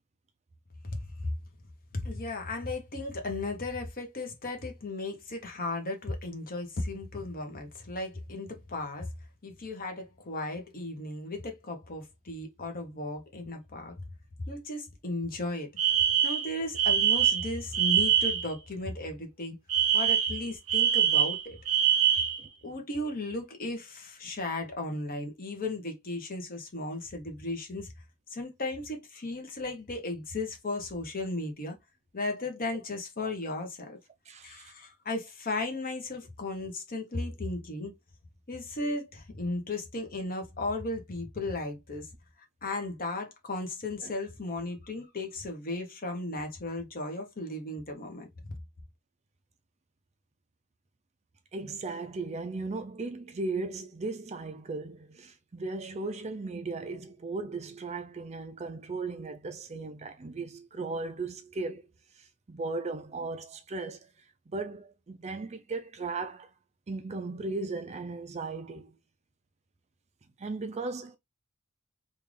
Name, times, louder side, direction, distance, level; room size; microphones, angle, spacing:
voice 1, 0.8-1.3 1.9-9.1 9.4-13.9 14.4-15.7 16.2-19.6 19.9-21.6 22.6-27.9 28.3-31.8 32.1-34.0 34.4-37.9 38.5-42.1 42.6-48.3, left 2 dB, 45° left, 1.1 m, -35 dB
Alarm, 15.8-18.5 19.7-22.4, right 9 dB, 85° right, 0.7 m, -24 dB
voice 2, 34.3-34.7 44.0-44.1 51.5-61.8 62.2-64.1 64.5-66.5 66.9-68.9 70.4-71.2, right 3 dB, 30° right, 0.5 m, -37 dB
3.4 x 2.5 x 3.2 m
head